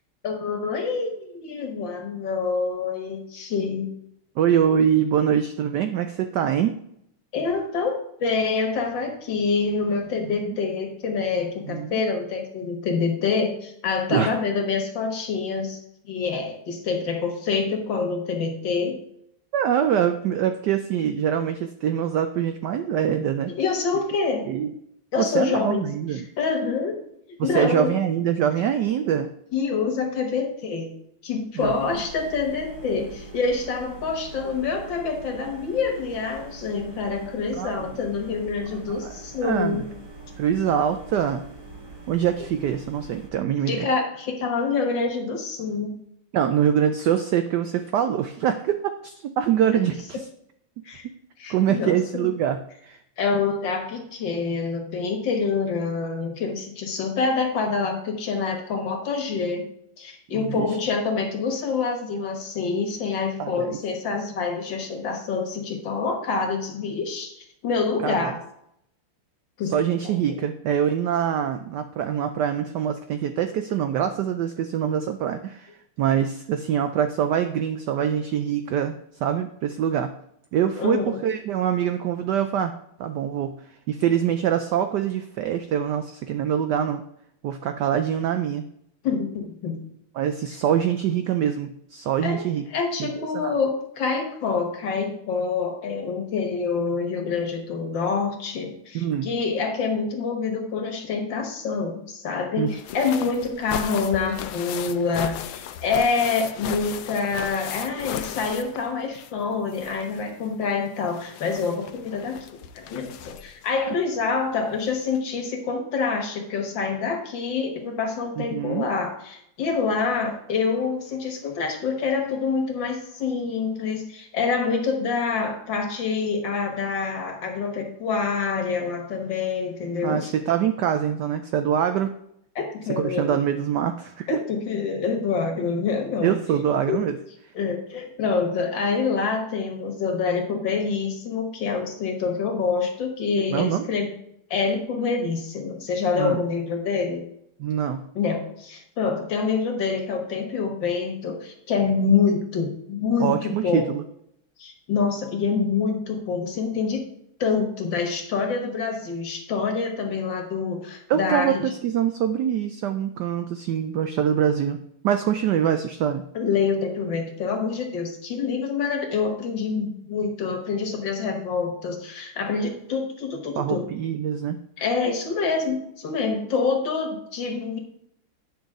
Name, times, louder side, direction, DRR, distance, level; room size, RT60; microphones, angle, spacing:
voice 1, 0.2-3.9 7.3-15.8 16.0-19.0 23.5-24.4 25.1-27.9 29.5-30.9 31.2-39.9 43.7-46.0 49.7-49.8 50.8-51.1 51.4-52.0 53.2-59.7 60.0-68.4 69.6-69.7 70.0-70.1 80.8-81.1 89.0-89.8 92.2-112.4 112.9-130.3 132.6-133.4 134.3-136.3 136.9-137.0 137.6-144.1 144.5-147.2 148.2-153.9 154.6-157.0 157.4-161.7 166.3-173.9 174.8-177.8, left 5 dB, 60° left, 3 dB, 1.9 m, -26 dB
voice 2, 4.4-6.7 10.5-10.6 11.7-12.0 14.1-14.3 19.5-23.5 24.4-24.7 25.2-26.3 27.4-29.3 31.5-31.9 37.5-37.7 38.7-39.1 39.4-39.8 40.4-41.4 42.1-43.9 46.3-48.8 49.0-50.2 51.0-51.1 51.5-53.0 60.3-60.8 63.4-63.8 68.0-68.3 69.7-75.7 76.0-79.0 79.2-80.1 80.5-82.7 83.0-83.6 83.9-87.0 87.4-88.6 90.1-92.6 93.0-93.5 98.9-99.3 102.6-102.7 118.4-118.9 130.0-132.1 132.9-134.4 136.2-137.2 143.5-143.9 146.2-146.4 147.6-148.0 153.2-154.0 161.1-166.2 173.6-174.6, right 9 dB, 90° right, 8 dB, 0.9 m, -24 dB
sound 1, 31.6-43.3, right 3 dB, 10° right, 1.5 m, -43 dB
sound 2, 102.7-109.4 109.7-113.7 114.7-114.8 115.2-115.3, left 10 dB, 80° left, 1.4 m, -36 dB
9.6 x 6.1 x 3.7 m, 0.73 s
omnidirectional pair, 2.4 m